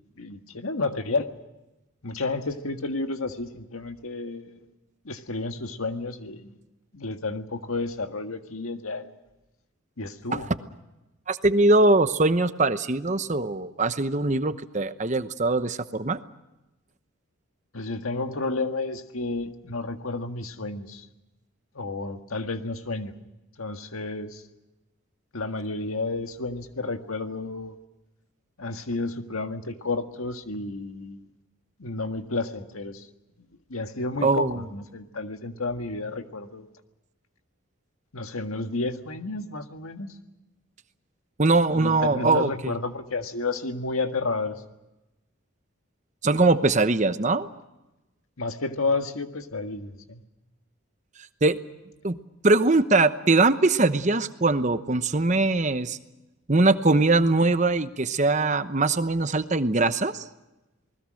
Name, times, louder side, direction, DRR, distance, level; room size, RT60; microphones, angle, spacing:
voice 1, 0.2-1.3 2.0-4.6 5.1-6.6 6.9-9.1 10.0-10.5 17.7-21.1 21.8-23.1 23.6-24.4 25.3-27.8 28.6-31.2 31.8-33.1 33.7-36.7 38.1-40.1 41.7-44.6 48.4-50.2, left 3 dB, 85° left, 6 dB, 1.8 m, -31 dB
voice 2, 11.3-16.2 34.2-34.6 41.4-42.7 46.2-47.5 51.4-51.6 52.0-52.2 52.4-56.0 56.5-60.2, right 2 dB, 35° right, 11 dB, 0.9 m, -22 dB
28.0 x 20.5 x 6.4 m, 1.0 s
head